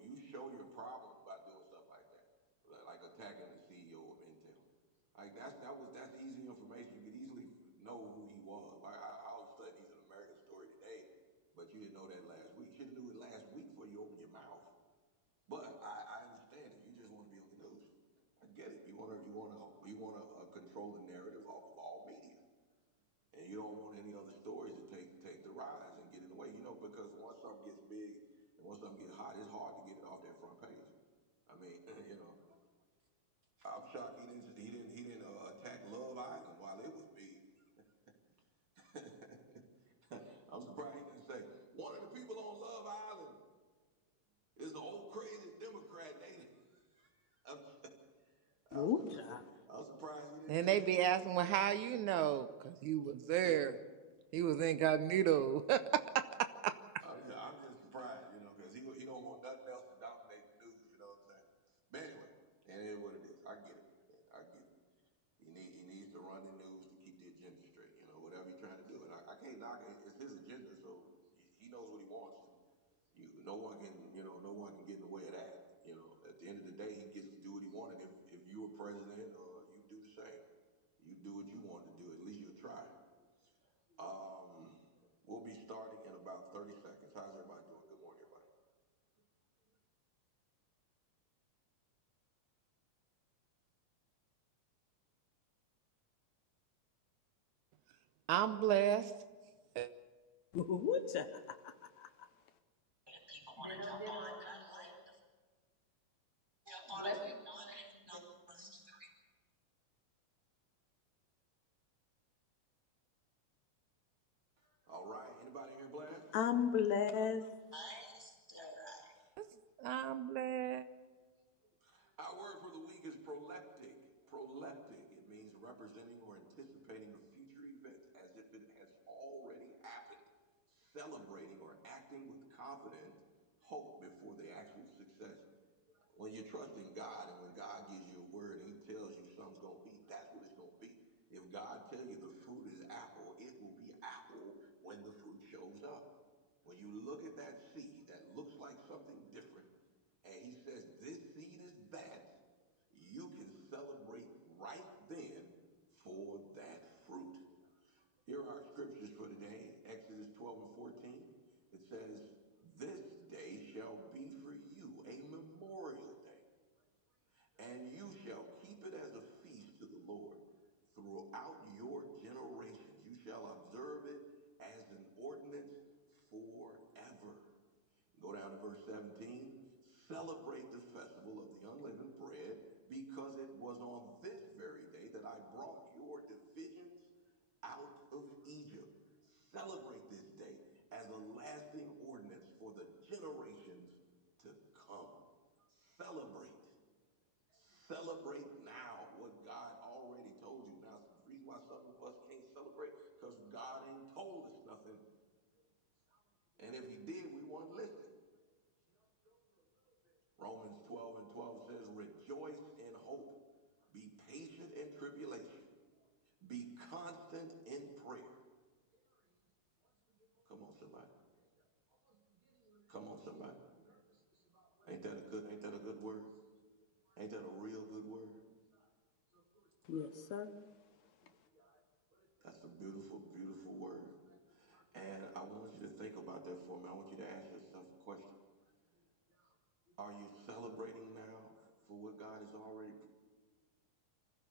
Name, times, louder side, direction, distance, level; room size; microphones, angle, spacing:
voice 1, 0.0-2.2 2.6-4.6 5.1-11.0 11.5-14.7 15.5-17.9 18.4-22.4 23.3-28.2 28.6-30.9 31.5-32.6 33.6-37.4 38.8-39.6 40.0-43.4 44.6-47.9 48.7-50.9 53.4-53.8 57.0-61.4 61.9-62.3 62.6-63.8 64.1-64.6 65.4-71.1 71.4-72.6 73.1-80.4 81.0-83.0 83.6-84.8 85.2-88.5 114.6-116.3 121.8-124.0 124.3-130.2 130.7-133.1 133.6-135.4 136.0-141.0 141.3-146.0 146.6-149.7 150.2-152.4 152.9-155.5 155.9-157.4 157.8-161.3 161.7-162.3 162.6-166.4 167.3-170.4 170.9-174.2 174.6-175.8 176.1-177.5 178.1-179.5 179.8-182.6 182.9-187.1 187.6-188.9 189.2-194.0 194.4-195.2 195.7-196.7 197.5-205.0 205.6-205.7 206.1-206.2 206.6-208.1 208.9-209.0 209.2-209.6 210.0-210.1 210.4-213.4 213.9-215.7 216.4-218.4 220.4-221.1 221.3-221.5 221.9-222.2 222.4-226.3 227.1-228.4 228.7-228.9 229.3-230.1 231.2-231.8 232.1-238.3 238.9-239.0 239.4-239.5 239.9-243.1, right 2 dB, 45° right, 3.3 m, -50 dB
voice 2, 50.5-53.7 54.3-56.7 98.3-99.1 99.8-99.9 119.4-119.5 119.8-120.9, right 11 dB, 80° right, 2.1 m, -33 dB
voice 3, 100.5-101.3 102.0-102.1 116.3-117.4 229.9-230.5, left 8 dB, 70° left, 2.2 m, -34 dB
voice 4, 103.1-105.2 106.7-109.1 117.7-119.1, equal, 5° right, 4.3 m, -47 dB
24.5 x 15.5 x 7.0 m
omnidirectional pair, 3.5 m